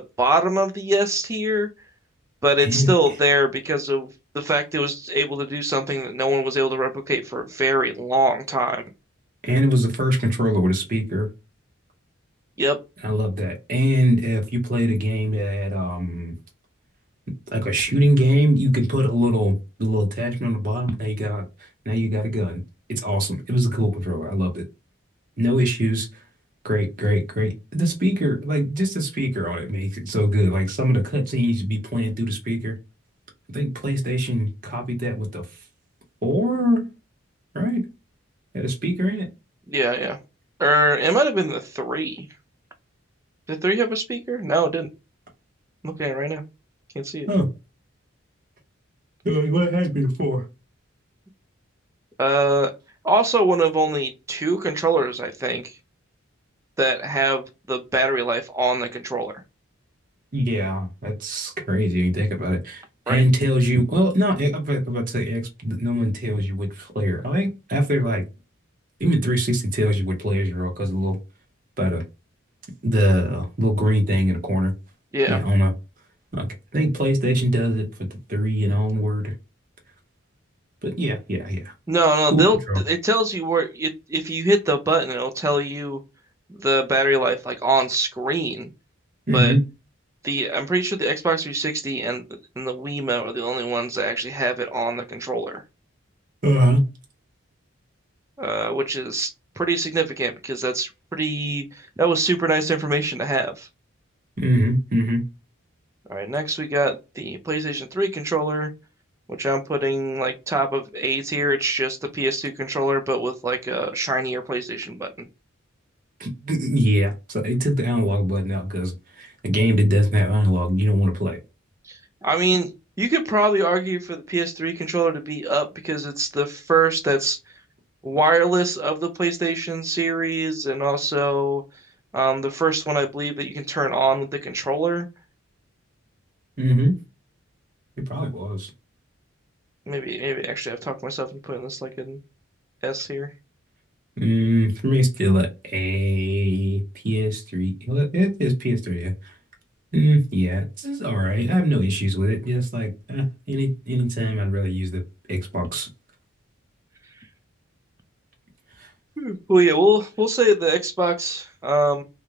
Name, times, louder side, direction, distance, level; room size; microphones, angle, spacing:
voice 1, 0.0-1.7 2.4-4.1 4.3-8.8 12.6-12.8 39.7-40.2 40.6-42.3 43.5-44.9 45.8-46.4 47.0-47.3 52.2-52.7 53.0-55.8 56.8-59.3 63.1-63.2 75.1-75.4 81.9-82.6 82.9-86.0 86.5-88.7 89.3-89.5 90.2-92.2 92.6-95.6 98.4-99.3 99.6-103.7 106.1-108.7 109.3-115.3 121.8-122.7 123.0-127.4 128.0-131.6 132.1-135.1 139.9-142.2 142.8-143.3 159.2-162.0, right 2 dB, 15° right, 0.3 m, -23 dB
voice 2, 2.6-2.9 9.4-11.3 13.0-16.3 17.5-22.6 22.9-24.6 25.4-26.1 26.6-32.8 33.5-35.4 36.2-36.9 37.5-37.9 38.5-39.3 47.3-47.5 49.2-50.4 60.3-68.2 69.0-71.2 71.8-72.0 72.8-74.7 75.3-75.7 76.3-77.9 78.3-79.3 80.8-81.7 82.3-82.8 89.3-89.6 96.4-96.9 104.4-105.2 116.2-121.4 136.6-136.9 138.0-138.7 144.2-149.3 149.9-155.0 155.3-155.9 158.8-158.9, equal, 40° right, 0.7 m, -22 dB
2.4 x 2.1 x 3.1 m
head